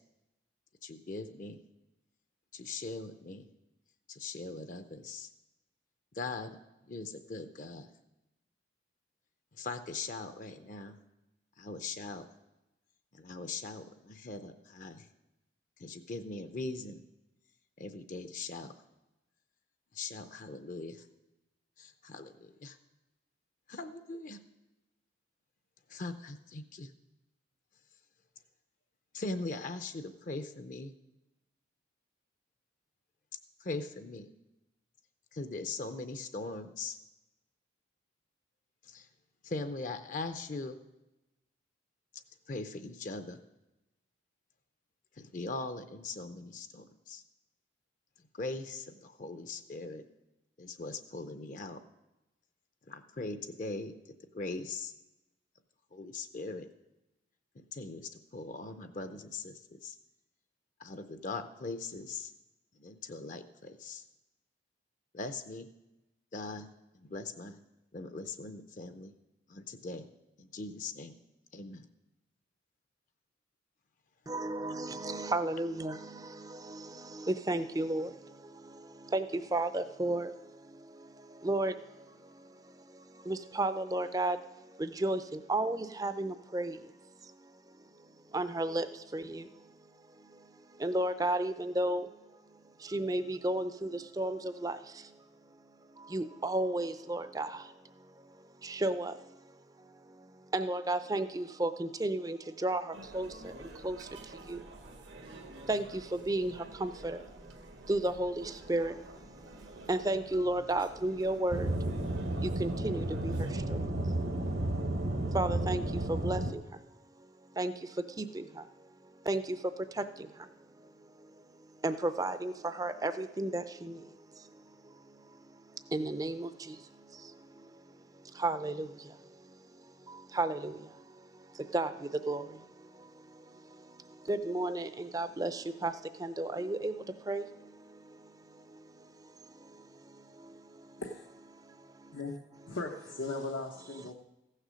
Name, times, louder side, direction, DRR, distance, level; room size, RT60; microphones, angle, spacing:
voice 1, 0.8-1.6 2.5-3.5 4.1-5.3 6.1-6.6 6.9-7.9 9.6-11.0 11.6-12.3 13.1-15.1 15.8-17.0 17.8-18.7 19.9-21.0 21.8-22.8 23.7-24.4 25.9-26.9 29.1-30.9 33.6-34.3 35.3-37.0 38.8-39.1 39.4-40.8 42.5-43.4 45.2-47.2 48.3-50.0 50.6-51.8 52.9-53.9 54.3-54.9 55.9-56.7 57.6-60.0 60.8-62.3 62.7-64.0 65.1-65.7 66.3-66.7 66.9-67.6 67.9-69.1 69.5-70.1 70.4-71.1 71.5-71.8, left 3 dB, 45° left, 9 dB, 0.5 m, -40 dB
voice 2, 74.3-86.9 87.2-87.5 88.3-89.5 90.7-92.1 92.8-95.1 95.9-97.7 98.6-99.4 100.1-100.3 100.5-104.7 105.3-107.6 107.9-109.2 109.6-111.7 112.4-113.9 115.3-116.8 117.5-118.7 119.2-120.5 121.8-124.5 125.9-126.8 127.1-127.8 128.3-129.2 130.1-138.2 138.7-138.9 139.6-141.0 141.5-142.2, right 2 dB, 20° right, 11 dB, 0.4 m, -34 dB
sound 1, 102.9-113.5, right 2 dB, 80° right, 1.2 m, -50 dB
Aircraft / Engine, 111.5-116.5, right 1 dB, 55° right, 0.8 m, -32 dB
voice 3, 142.7-144.1, left 3 dB, 85° left, 1 dB, 0.8 m, -38 dB
15.0 x 6.6 x 6.3 m, 0.99 s
head